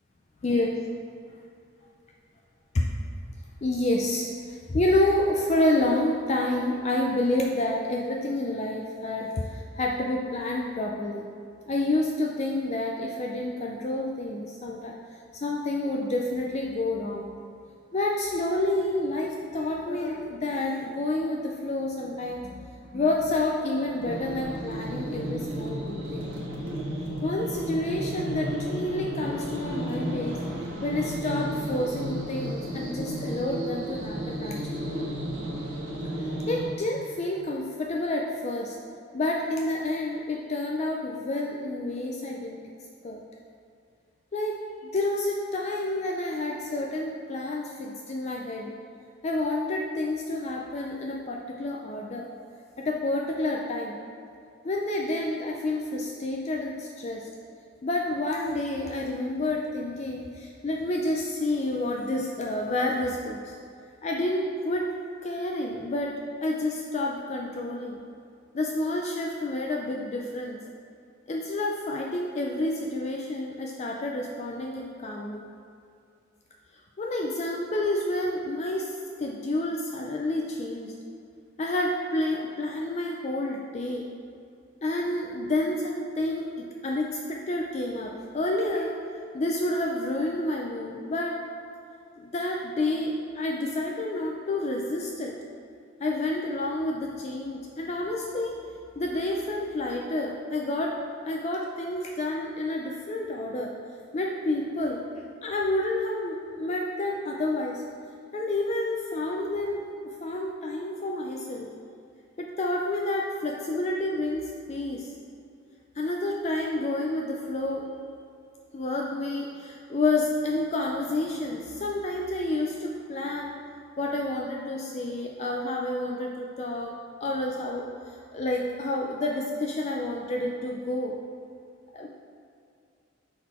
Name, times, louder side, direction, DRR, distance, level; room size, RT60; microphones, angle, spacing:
voice 1, 3.6-11.3 11.7-14.9 15.3-17.3 17.9-22.6 22.9-26.3 27.2-30.4 30.8-34.6 34.9-35.0 36.5-38.8 39.1-42.6 43.0-43.2 44.3-44.6 44.8-48.7 49.2-52.3 52.8-54.0 54.6-57.2 57.8-63.5 64.0-64.9 65.2-66.1 66.4-68.0 68.5-70.6 71.3-75.4 77.0-78.9 79.2-80.9 81.6-84.0 84.8-88.9 89.3-91.4 92.2-95.3 96.0-98.6 99.0-100.9 101.2-103.7 104.1-105.0 105.4-107.8 108.3-109.8 110.2-111.7 112.4-115.1 116.0-117.9 118.7-123.5 124.0-126.9 127.2-127.9 128.3-131.1 131.9-132.1, left 2 dB, 35° left, -1 dB, 0.4 m, -29 dB
sound 1, 24.0-36.7, right 1 dB, 80° right, 1.3 m, -33 dB
6.3 x 4.0 x 4.3 m, 2.4 s
head